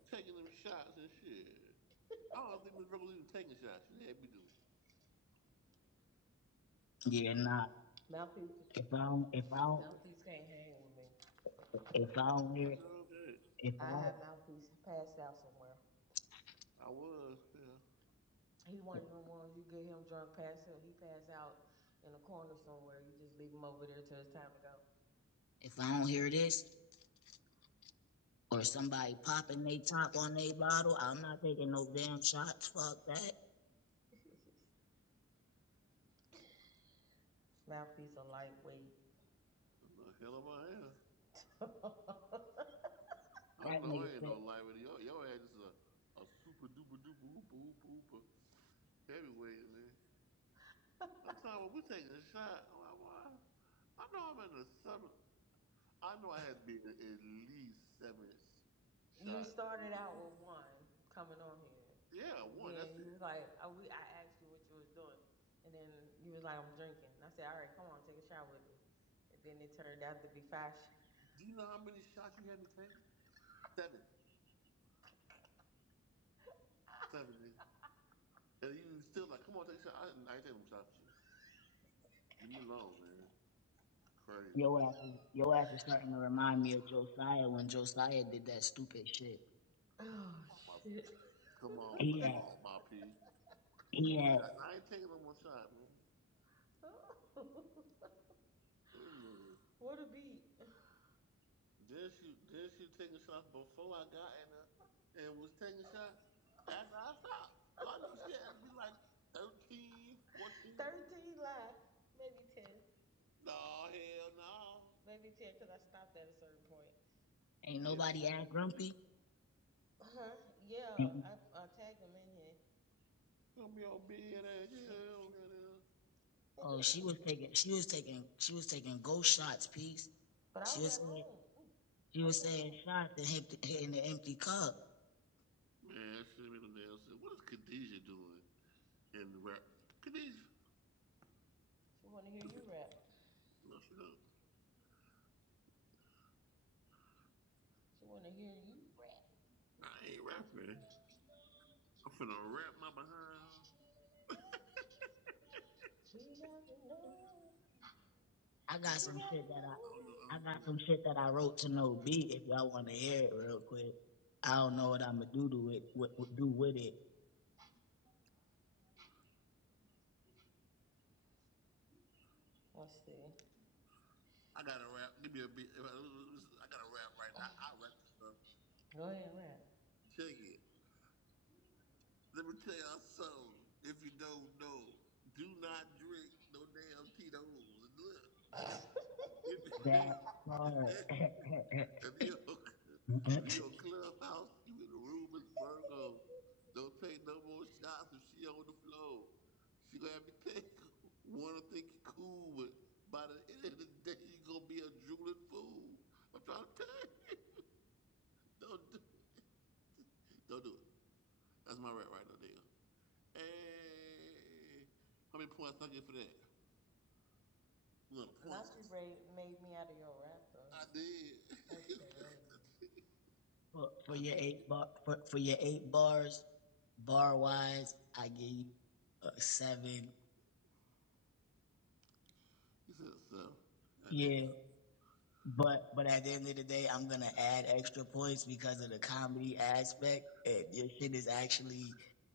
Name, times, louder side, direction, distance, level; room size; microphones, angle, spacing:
voice 1, 0.1-1.7 2.3-4.5 9.8-10.0 12.6-13.4 16.8-17.8 36.3-36.4 39.8-41.0 43.6-45.7 46.2-48.2 48.5-48.7 49.1-50.0 51.2-53.4 54.0-55.2 56.0-58.5 59.1-59.5 59.8-60.3 62.1-63.1 71.3-73.0 73.8-74.0 77.1-77.5 78.6-81.1 82.4-83.3 84.2-84.6 90.5-90.8 91.6-93.2 93.9-96.1 98.9-99.6 101.8-104.7 105.1-106.2 106.7-107.5 107.8-109.0 109.3-110.8 113.4-115.0 117.8-118.0 118.4-118.9 123.6-125.8 135.8-138.4 138.7-138.8 139.1-139.6 140.0-140.5 142.4-142.5 143.6-144.2 144.9-145.2 146.1-146.3 147.0-147.3 149.8-150.8 152.0-153.7 154.3-155.9 157.0-157.2 158.8-159.1 159.8-160.7 173.9-174.1 174.5-177.9 178.2-178.4 180.1-180.6 181.0-181.1 182.3-188.3 189.5-190.2 190.9-191.1 191.4-191.5 192.0-192.6 192.9-193.0 193.3-196.2 196.7-199.3 199.8-200.9 201.2-202.7 203.1-207.6 208.6-209.2 210.0-210.8 211.7-212.6 213.3-214.9 215.3-216.5 218.1-218.8 220.7-223.0 224.1-224.7 232.4-233.6 234.0-234.4 235.0-235.6 238.8-238.9, right 5 dB, 85° right, 0.7 m, -52 dB
voice 2, 7.0-7.7 8.7-9.8 11.9-12.8 13.6-14.1 16.3-16.4 25.6-26.6 28.5-33.3 43.6-44.3 84.5-89.4 92.0-92.4 93.9-94.4 117.6-118.9 121.0-121.1 126.6-130.1 130.7-131.2 132.1-134.7 158.7-159.8 160.3-163.9 164.4-166.9 189.8-190.1 190.5-191.9 192.2-192.3 193.1-193.6 223.7-226.4 227.0-228.7 229.2-230.1 234.1-234.5 235.4-242.1, left 5 dB, 90° left, 0.7 m, -38 dB
voice 3, 8.1-8.7 9.5-11.3 11.6-12.0 13.8-15.8 18.6-24.8 34.1-34.5 36.3-37.2 37.7-38.9 39.2-39.3 41.3-43.4 46.3-46.4 50.5-50.7 51.0-51.4 56.4-56.5 59.2-61.9 62.4-65.2 65.6-68.8 69.3-71.4 73.4-73.7 75.0-75.4 76.4-76.6 76.9-77.1 77.8-77.9 81.1-81.8 82.1-82.8 85.0-85.1 85.5-85.9 86.3-87.0 89.4-89.5 90.0-92.3 93.2-93.5 96.4-98.1 98.8-101.1 104.8-104.9 105.8-106.1 106.6-106.8 107.8-108.5 108.8-108.9 109.9-110.0 110.3-111.7 112.1-112.8 115.0-116.9 119.5-119.7 120.0-122.6 124.9-125.0 125.3-125.4 126.6-127.1 130.5-131.7 132.2-132.7 138.7-138.8 142.0-143.5 146.1-146.2 147.2-147.3 147.9-149.2 149.5-149.8 150.8-152.1 153.3-154.6 156.1-158.1 158.6-160.3 160.6-160.8 166.2-166.3 167.6-168.2 169.0-169.3 170.4-170.5 171.9-173.8 174.3-174.6 176.9-177.9 178.4-178.5 178.9-179.6 180.0-180.1 181.5-181.9 185.6-185.7 186.4-186.5 187.0-187.2 188.5-189.9 190.5-190.6 193.2-193.6 195.0-195.2 195.6-196.4 218.4-220.8 221.7-222.5, right 2 dB, 15° right, 1.4 m, -55 dB
23.5 x 23.5 x 5.7 m
head